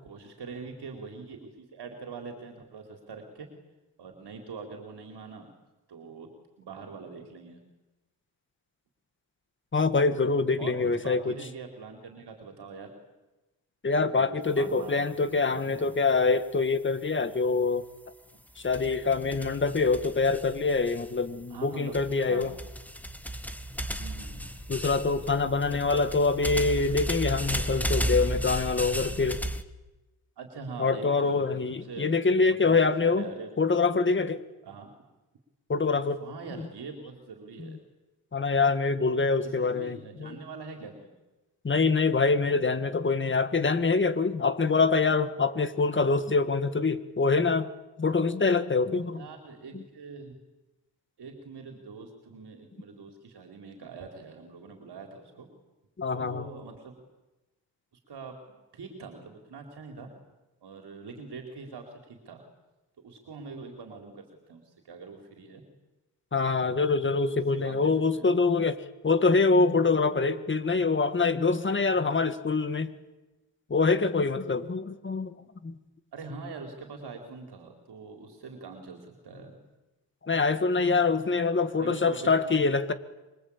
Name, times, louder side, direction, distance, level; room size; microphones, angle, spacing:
voice 1, 0.0-3.5 4.0-5.5 5.9-7.6 10.6-12.9 14.1-15.9 21.5-22.6 24.0-24.4 30.4-33.5 34.6-34.9 36.2-37.8 39.4-41.1 49.0-50.4 51.2-55.5 56.0-57.0 58.1-60.1 60.6-62.4 63.0-65.6 66.5-67.0 67.5-68.3 76.1-79.6 81.8-82.7, right 4 dB, 55° right, 4.3 m, -43 dB
voice 2, 9.7-11.4 13.8-17.9 18.6-22.5 24.7-29.4 30.8-33.3 33.6-34.4 35.7-36.2 36.6-36.7 37.6-37.8 38.3-40.4 41.6-47.7 48.0-49.3 49.7-49.8 56.0-56.5 66.3-72.9 73.7-75.3 75.6-75.8 80.2-82.9, left 4 dB, 25° left, 1.9 m, -25 dB
sound 1, 18.6-21.4 21.9-29.6, equal, 5° left, 1.5 m, -34 dB
26.0 x 23.5 x 8.8 m
cardioid pair, 125°, 48 cm